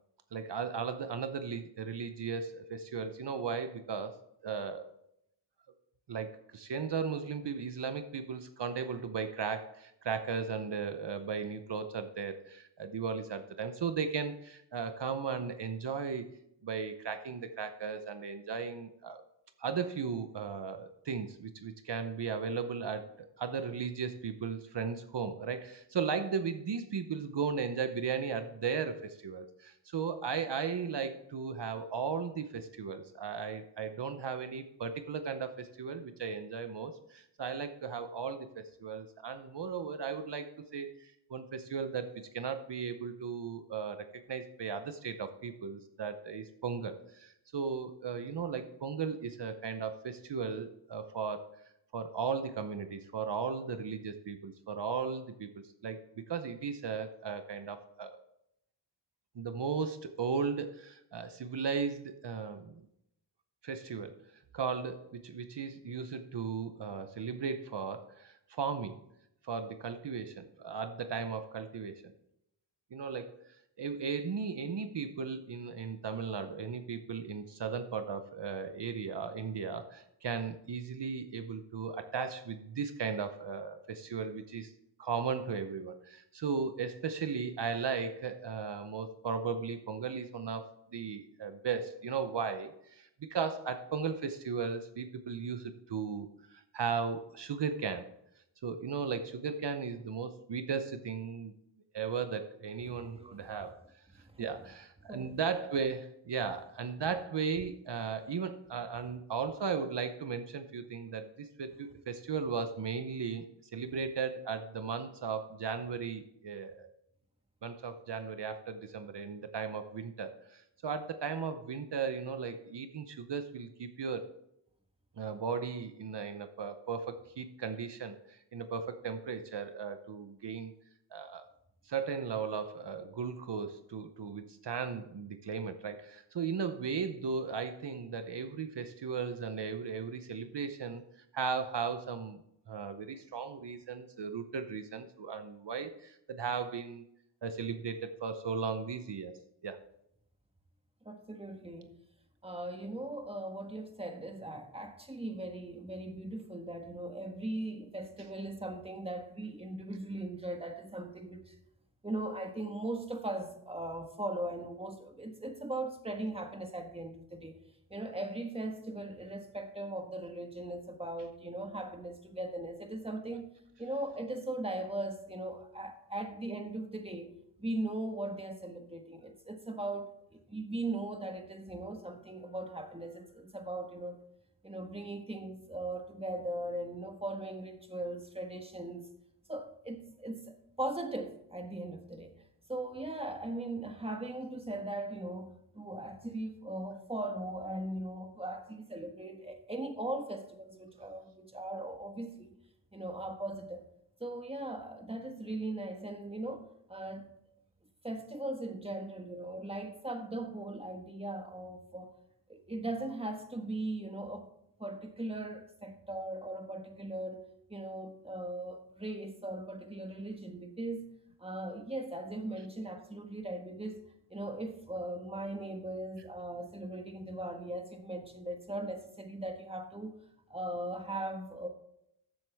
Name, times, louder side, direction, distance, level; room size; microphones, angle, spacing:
voice 1, 0.3-4.2 4.4-4.9 6.1-16.3 16.6-19.2 19.6-42.1 42.3-51.5 51.9-58.2 59.3-62.8 63.6-64.1 64.5-69.0 69.4-72.1 72.9-73.4 73.8-84.7 85.0-98.1 98.6-101.5 101.9-103.8 104.1-113.5 113.7-116.9 117.6-124.3 125.2-130.7 131.1-131.5 131.9-141.0 141.3-142.4 142.7-147.0 147.4-149.4 149.6-149.8, right 6 dB, 65° right, 0.8 m, -36 dB
voice 2, 103.0-103.4 104.3-104.5 105.0-105.4 151.0-151.9 152.4-161.5 162.0-167.6 167.9-173.5 173.8-177.3 177.6-184.2 184.6-189.0 189.5-192.3 192.7-202.5 202.9-203.8 204.2-207.3 208.0-212.1 212.5-214.5 214.8-221.1 221.4-224.0 224.3-230.1 230.5-231.7, right 1 dB, 15° right, 1.4 m, -39 dB
13.5 x 7.6 x 3.5 m
wide cardioid pair, 100°, 45 cm